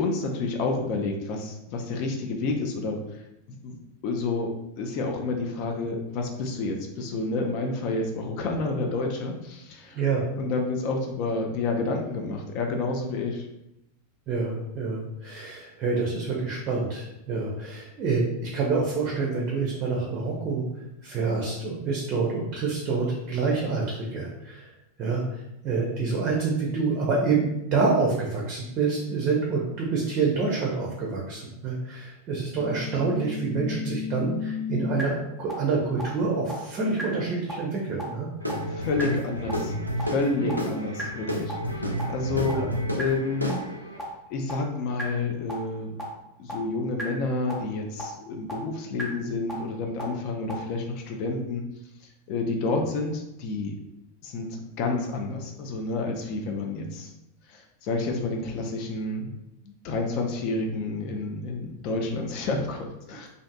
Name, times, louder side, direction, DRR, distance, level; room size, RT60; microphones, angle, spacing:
voice 1, 0.0-3.2 3.6-3.8 4.0-4.5 4.8-10.0 10.4-13.5 38.6-42.7 43.0-43.5 44.3-46.0 46.4-51.6 52.3-53.7 54.2-57.1 57.5-59.3 59.6-63.3, left 3 dB, 45° left, 2 dB, 0.3 m, -29 dB
voice 2, 14.3-20.6 21.0-24.7 25.0-25.2 25.6-38.3 40.4-40.5 42.5-42.6 58.1-58.2, right 4 dB, 35° right, -3 dB, 0.5 m, -27 dB
sound 1, 32.6-35.0 35.5-35.6 36.0-36.1 36.5-36.6 37.0-37.1 37.5-37.6 38.0-38.1 38.5-38.6 39.0-39.1 39.5-39.6 40.0-40.1 40.5-40.6 41.0-41.1 41.5-41.6 42.0-42.1 42.5-42.6 43.0-43.1 43.5-43.6 44.0-44.1 44.5-44.6 45.0-45.1 45.5-45.6 46.0-46.1 46.5-46.6 47.0-47.1 47.5-47.6 48.0-48.1 48.5-48.6 49.0-49.1 49.5-49.6 50.0-50.1 50.5-50.6, left 5 dB, 5° right, 0.8 m, -33 dB
Guitar / Drum, 38.4-44.0, equal, 90° right, 0.4 m, -31 dB
2.5 x 2.4 x 2.2 m, 0.88 s
figure-of-eight pair, 90°, 0 cm